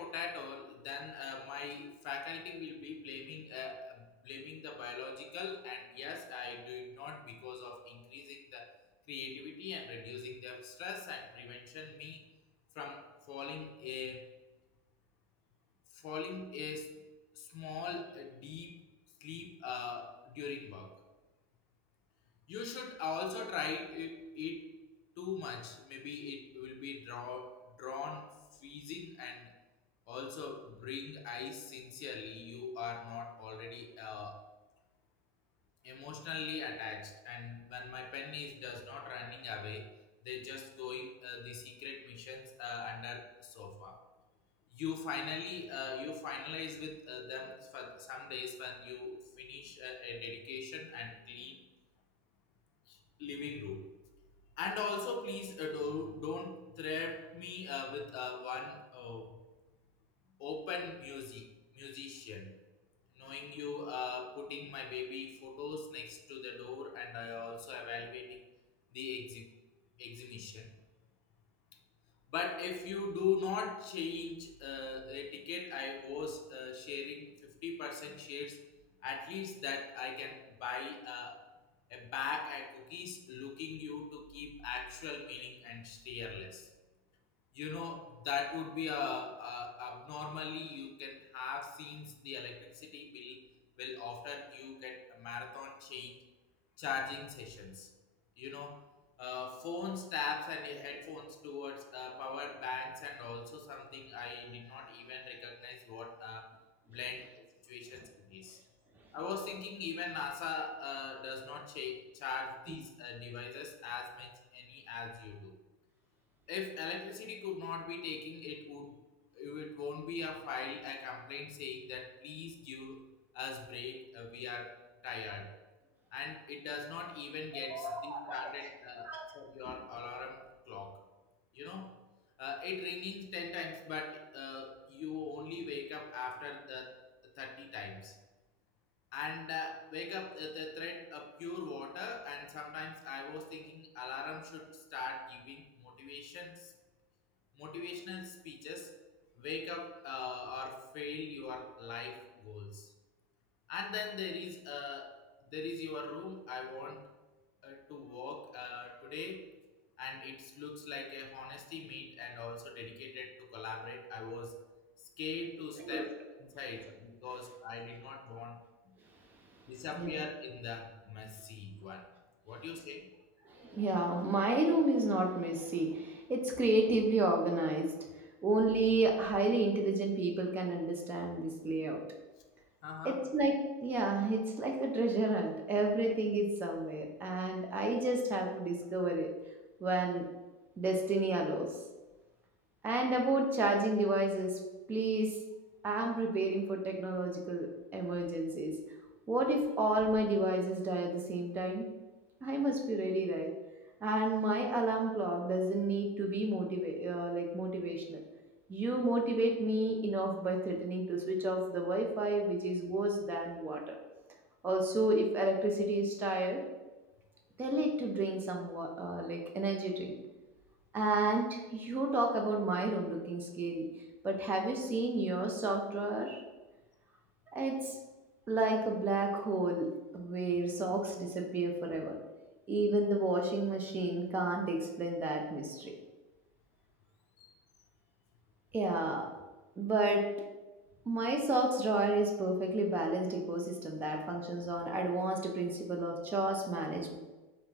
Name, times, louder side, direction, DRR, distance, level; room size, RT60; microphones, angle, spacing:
voice 1, 0.0-8.7 9.1-12.2 12.8-14.2 15.9-16.9 17.4-18.8 19.2-20.9 22.5-24.7 25.2-27.5 27.8-29.5 30.1-34.4 35.8-39.9 40.2-44.0 44.7-51.6 52.9-53.9 54.6-59.3 60.4-61.5 61.7-62.5 63.2-68.4 68.9-69.5 70.0-70.7 72.3-78.6 79.0-81.5 81.9-86.7 87.5-93.4 93.8-96.2 96.8-97.9 98.4-98.8 99.2-106.5 106.9-108.6 109.1-115.6 116.5-118.9 119.3-123.0 123.3-124.8 125.0-125.5 126.1-131.0 131.5-131.9 132.4-137.0 137.4-138.2 139.1-146.7 147.5-148.9 149.4-152.9 153.7-155.2 155.5-157.1 157.6-159.4 160.0-164.5 165.2-166.1 166.4-168.6 169.7-172.1 172.5-173.1 182.8-183.2 237.4-237.5, left 6 dB, 55° left, 4 dB, 0.4 m, -42 dB
voice 2, 127.5-128.4 129.0-129.2 129.7-129.8 165.8-166.0 170.0-170.2 173.5-177.9 178.4-182.0 183.0-189.3 189.8-190.2 190.8-191.7 192.8-194.6 194.9-195.4 195.8-198.7 199.3-201.9 202.4-203.5 204.0-208.2 208.7-214.0 214.6-216.6 217.6-220.2 220.9-223.8 224.2-226.4 227.5-228.0 228.5-229.9 230.1-232.2 232.7-235.9 238.7-239.2 239.8-240.2 241.1-247.2, right 2 dB, 25° right, 2 dB, 0.4 m, -31 dB
2.5 x 2.2 x 3.1 m, 1.1 s
supercardioid pair, 115°, 8 cm